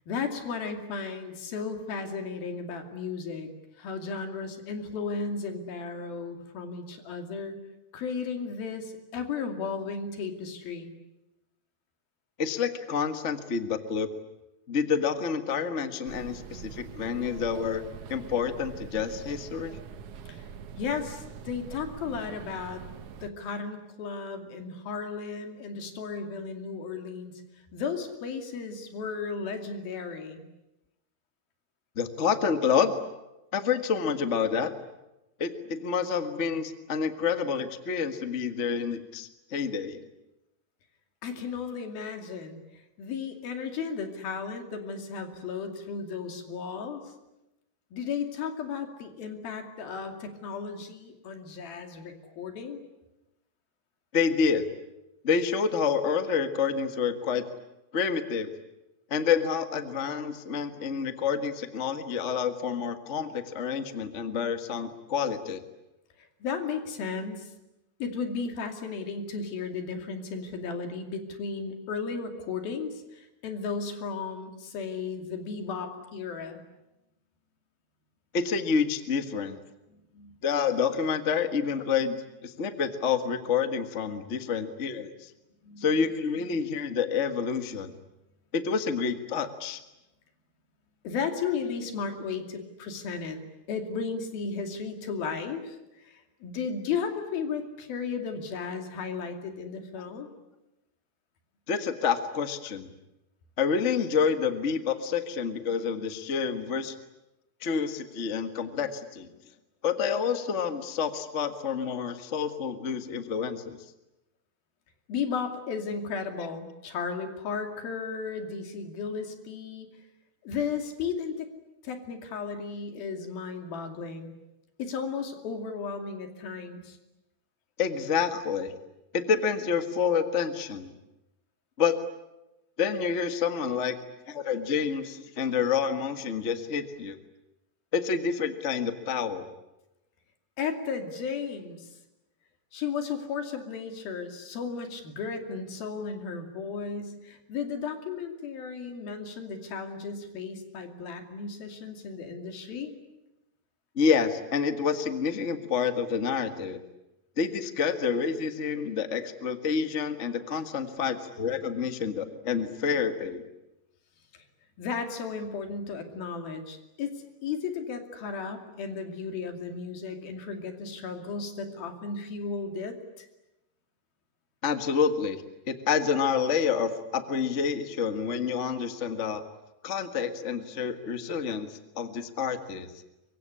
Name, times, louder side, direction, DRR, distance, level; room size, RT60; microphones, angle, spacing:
voice 1, 0.1-3.5 3.8-7.6 7.9-10.9 20.3-20.5 20.8-22.8 23.2-27.3 27.7-30.5 41.2-47.1 47.9-52.8 66.2-67.5 68.0-76.6 79.9-80.3 85.6-85.9 86.5-86.7 91.0-93.4 93.7-100.3 115.1-119.9 120.4-121.5 121.8-124.3 124.8-127.0 140.6-141.9 142.7-152.9 164.3-164.4 164.8-173.3, left 5 dB, 80° left, 5 dB, 4.4 m, -34 dB
voice 2, 12.4-14.1 14.7-17.8 18.1-19.7 31.9-32.9 33.5-34.7 35.4-40.0 54.1-54.6 55.2-57.4 57.9-58.5 59.1-65.6 78.3-79.6 80.4-85.3 85.8-87.9 88.5-89.8 101.7-102.9 103.6-106.9 107.6-109.3 109.8-113.8 127.8-128.7 129.1-130.9 131.8-131.9 132.8-134.0 134.3-137.2 137.9-139.5 153.9-156.8 157.4-163.4 174.6-175.4 175.7-179.4 179.8-182.9, left 6 dB, 55° left, 8 dB, 0.7 m, -28 dB
sound 1, 16.1-23.3, right 7 dB, 70° right, 1.4 m, -43 dB
24.5 x 24.0 x 9.9 m, 0.94 s
omnidirectional pair, 4.2 m